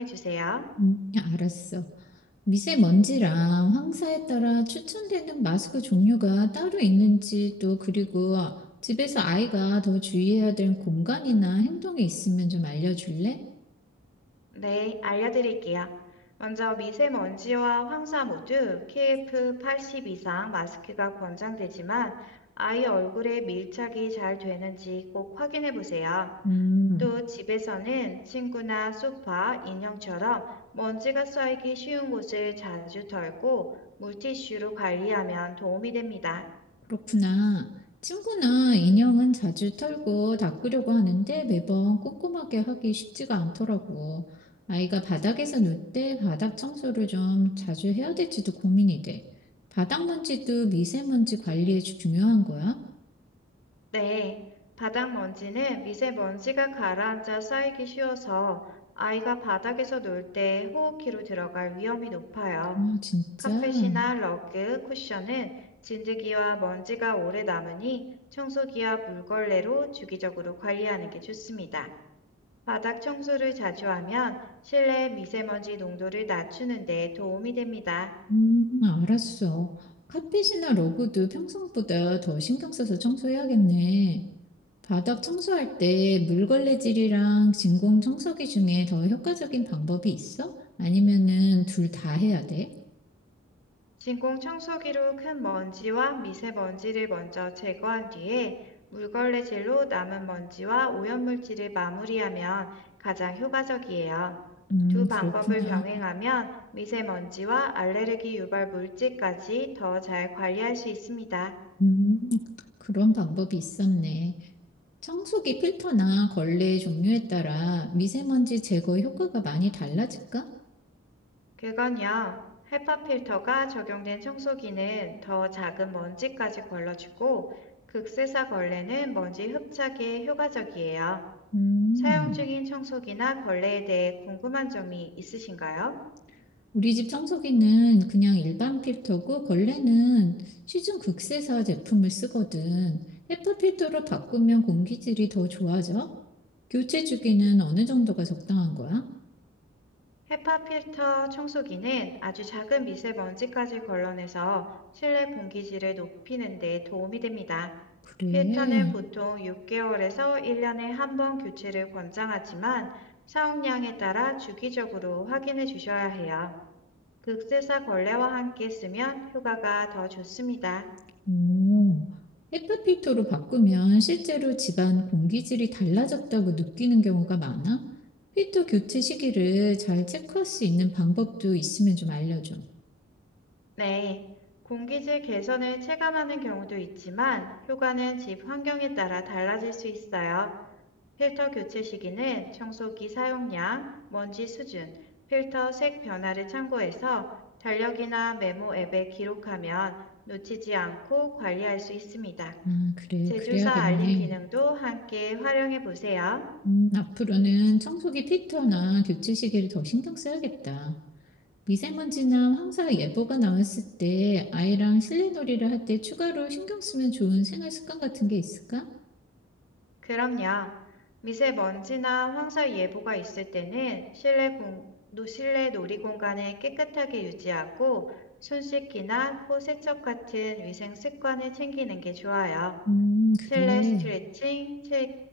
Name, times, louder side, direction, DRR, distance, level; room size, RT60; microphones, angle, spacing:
voice 1, 0.0-0.7 14.5-15.9 16.4-26.3 27.0-30.4 30.7-33.7 34.0-36.4 53.9-54.4 54.8-58.6 59.0-62.8 63.6-65.5 65.8-68.0 68.4-71.9 72.7-74.4 74.7-78.1 94.0-98.5 98.9-102.7 103.0-104.3 104.9-111.5 121.6-122.4 122.7-127.4 127.9-131.2 132.0-136.0 150.3-154.6 155.0-157.7 158.3-162.9 163.3-166.5 167.3-170.9 183.8-184.2 184.7-190.5 191.2-193.8 194.1-194.9 195.3-197.2 197.6-199.9 200.3-202.5 203.3-206.5 220.0-220.7 221.2-224.8 225.1-228.0 228.4-232.8 233.5-235.1, left 3 dB, 70° left, 8 dB, 2.5 m, -29 dB
voice 2, 0.8-1.9 2.5-8.5 8.8-13.4 26.4-27.1 36.9-37.6 38.0-44.2 44.7-49.2 49.7-52.8 62.8-64.0 78.3-84.2 84.9-90.5 90.8-92.7 104.7-105.8 111.8-112.4 112.9-114.3 115.0-120.5 131.5-132.4 136.7-143.0 143.3-146.1 146.7-149.1 158.2-159.0 171.3-172.0 172.5-177.8 178.4-182.6 202.6-204.3 206.6-211.0 211.7-218.8 232.9-234.1, left 1 dB, 40° left, 1 dB, 1.4 m, -25 dB
28.0 x 15.5 x 9.6 m, 0.88 s
head